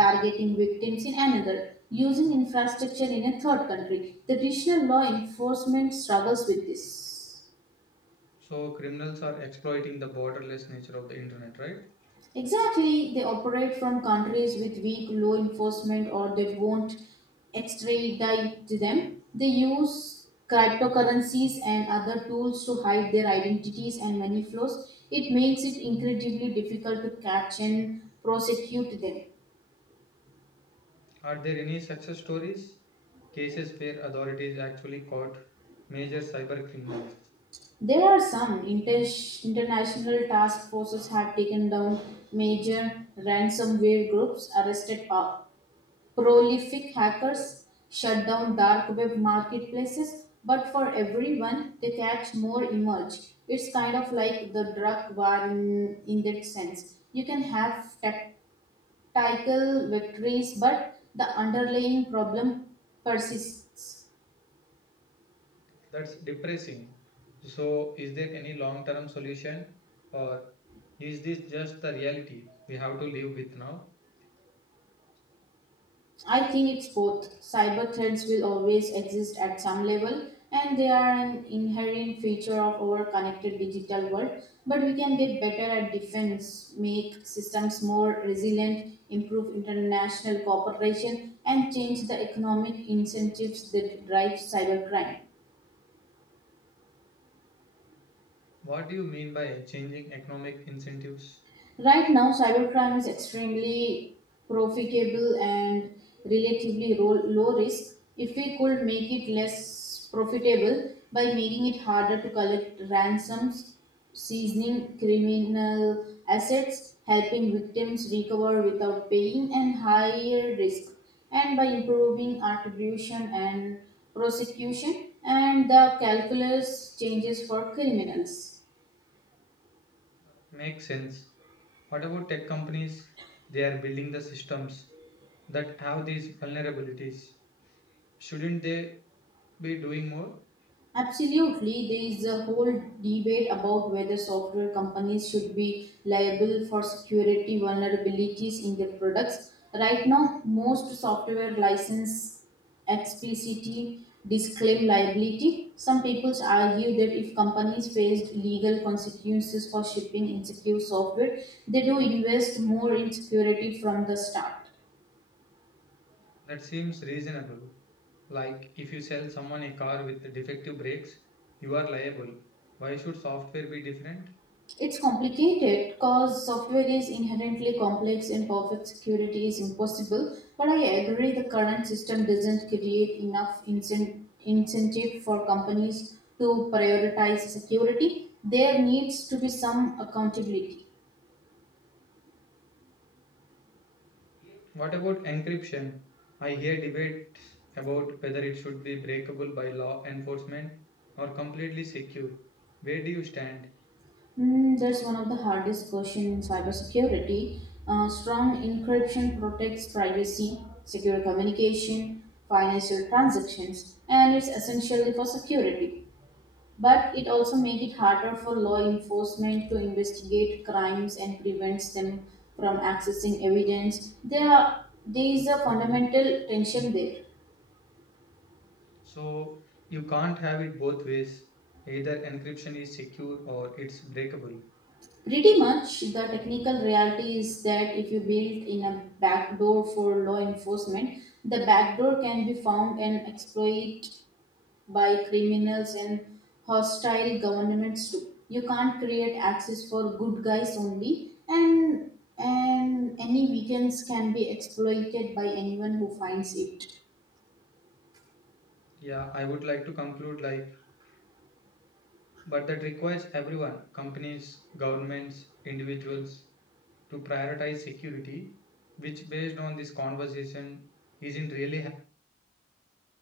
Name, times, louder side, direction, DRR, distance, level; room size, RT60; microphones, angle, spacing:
voice 1, 0.0-7.4 12.3-17.0 17.5-20.1 20.5-27.9 28.2-29.2 36.9-37.0 37.8-45.4 46.2-47.5 47.9-50.1 50.4-53.2 53.5-56.7 57.1-58.2 59.1-60.8 61.1-62.6 63.0-63.5 63.8-63.9 76.2-84.3 84.7-95.1 101.8-104.0 104.5-105.9 106.2-107.8 108.2-113.6 114.1-116.8 117.1-120.8 121.3-123.8 124.1-128.5 133.2-133.3 140.9-149.4 149.7-152.3 152.9-153.9 154.2-164.6 174.8-184.1 184.4-186.0 186.4-190.8 204.4-212.2 212.5-213.8 214.1-215.9 216.8-222.2 222.6-224.8 225.0-227.2 235.2-244.1 244.9-246.2 246.7-251.2 251.5-252.0 252.4-256.9, right 1 dB, 25° right, 0 dB, 2.6 m, -26 dB
voice 2, 8.5-11.8 31.2-32.7 33.3-35.4 35.9-37.1 65.9-66.9 67.4-69.6 70.1-70.4 71.0-73.8 98.6-101.4 130.5-131.2 131.9-133.1 133.5-134.8 135.5-137.3 138.2-138.9 139.6-140.3 166.5-167.7 168.3-171.1 171.6-172.4 172.8-174.2 194.4-195.9 196.4-200.7 201.2-202.3 202.8-203.7 229.1-229.5 229.9-231.4 231.9-234.6 259.0-260.6 262.5-266.4 267.1-268.5 269.0-270.8 271.2-271.9, left 1 dB, 60° left, 6 dB, 4.4 m, -34 dB
20.5 x 17.5 x 3.6 m, 0.36 s
head